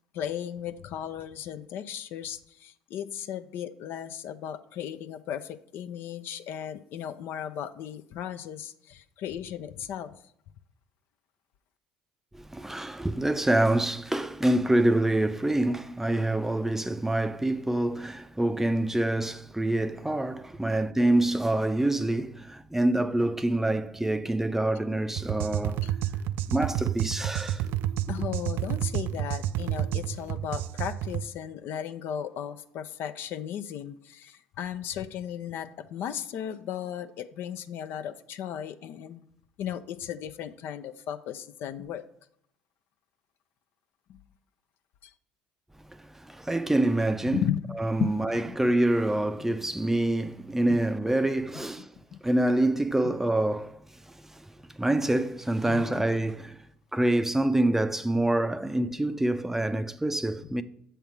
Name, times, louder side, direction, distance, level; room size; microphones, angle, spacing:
voice 1, 0.1-10.1 25.8-25.9 28.1-39.2 39.6-42.0 44.1-44.2 45.0-45.1 47.2-48.1 48.4-48.5 50.7-50.8 52.1-52.2 53.0-53.2 55.6-56.0, left 10 dB, 60° left, 0.5 m, -35 dB
voice 2, 12.3-25.9 26.5-27.7 45.9-47.4 47.8-51.9 52.2-56.7 56.9-60.6, right 1 dB, 10° right, 0.5 m, -26 dB
sound 1, 25.2-31.3, right 12 dB, 65° right, 0.3 m, -30 dB
7.1 x 3.4 x 5.9 m
hypercardioid pair, 60°, 4 cm